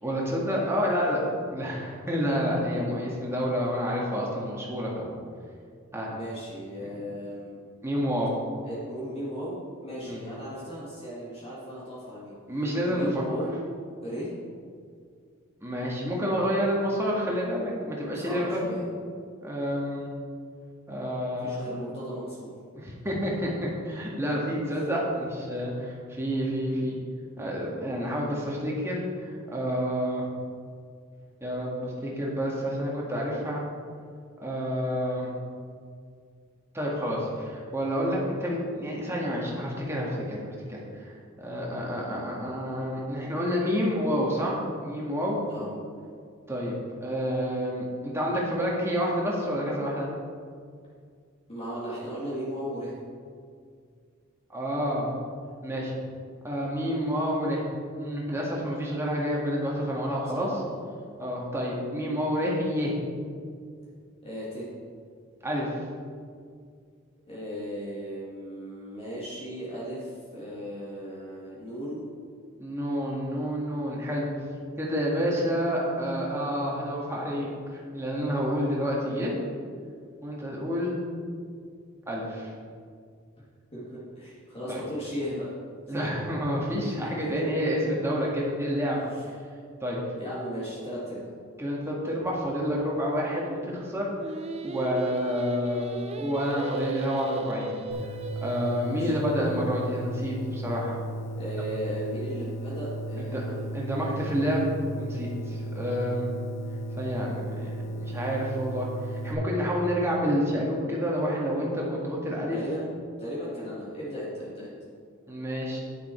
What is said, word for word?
والّا تصدّق آه، لا، لأ، لا، لا، لأ، هي م اسم دولة وأنا عارفها أصلًا ومشهورة كمان. ها، ماشي آمم ميم واو. آآ م ميم واو؟ إمم. ماشي، أنا عرفتها بس يعني مش عارف بقى هتقف على مين. مش لازم ميم واو نفكّر. ر. ماشي، ممكن أغيّر المسار خلّي بالك، ما تبقاش صعب الإجابة ر. شوية. آمم، ما فيش غير آآ مرتضى منصور. لأ في تصدّق مش في في في آآ يعني هاحاول بس أفتكر. آه يا رب أفتكر بس عشان أنا كنت عارفها. آه طيب خلاص، والّا أقول لك طب يعني ثانية معلش هافتكر، هافتكر، هافتكر. آآ آآ آآ آآ آمم إحنا قُلنا ميم واو صح؟ ميم واو. آه. طيب آمم أنت عندك في بالك هي واحدة بس والّا كذا واحدة؟ ما هو إحنا قُلنا ميم واو ور. آه ماشي. آه ميم واو ر. مم، للأسف مفيش غيرها جاية في بالي دلوقتي فأنا هقولها صعب. وخلاص. اه طيب ميم واو ر ي. آآ ت. ألف. آمم ماشي ألف آآ نون. نون نون نون حلو. كده يا باشا. آه, آه هنقف عليك لأن أنا هقول دلوقتي ي وأنت هتقول ألف. خلاص ما طيب تقولش يه بقى. مفيش حاجة تاني، هي اسم الدولة كده، دي اللعبة. طيب يا عم ماشي تلات أرباع. كده انت تربح، فاضل لك ربع واحد وتخسر. و... وانا فاضل لي طبعا ربعين. آه مين اللي بدأ المرة دي؟ انا نسيت بصراحة. آه مين اللي بدأ انت آه اندمجت في اللعب ونسيت. آم، ثانية م- مش عارف والله. احنا ممكن نحاول نرجع بالشقلوب كده، لو احنا لو انت كنت قلت الألف. تقريبا تقريبا كان أنا ابدأ أنت ابدأ أنت. ماشي.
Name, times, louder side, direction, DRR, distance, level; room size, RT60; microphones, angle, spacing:
voice 1, 0.0-1.2 1.5-5.1 5.9-6.1 7.8-8.3 10.1-10.2 12.5-13.2 15.6-18.7 19.4-20.1 20.9-21.7 22.8-27.0 27.4-30.3 31.4-33.6 34.4-35.3 36.7-45.4 46.5-47.9 48.1-50.1 54.5-55.1 55.6-55.9 56.4-57.7 57.9-60.5 61.2-62.9 65.4-65.7 72.6-74.3 74.8-77.5 77.9-79.3 80.2-81.0 82.1-82.5 84.7-84.8 85.9-89.1 89.8-90.0 91.6-94.1 94.6-97.7 98.4-101.0 103.2-103.4 103.7-104.7 105.0-106.3 107.0-112.6 115.3-115.8, equal, 10° right, -4 dB, 1.8 m, -29 dB
voice 2, 6.1-7.6 8.6-12.4 12.9-13.6 14.0-14.3 18.1-18.9 21.4-22.5 45.4-45.7 51.5-52.9 60.3-60.8 64.2-64.7 67.3-72.1 83.7-85.5 89.1-89.2 90.1-91.3 98.8-99.2 101.4-103.6 112.5-114.7, equal, 30° left, -7 dB, 2.0 m, -36 dB
Singing, 94.2-99.3, right 3 dB, 30° right, 0.5 m, -36 dB
sound 1, 97.9-109.3, right 1 dB, 65° left, 1.3 m, -35 dB
9.7 x 7.4 x 4.5 m, 2.1 s
head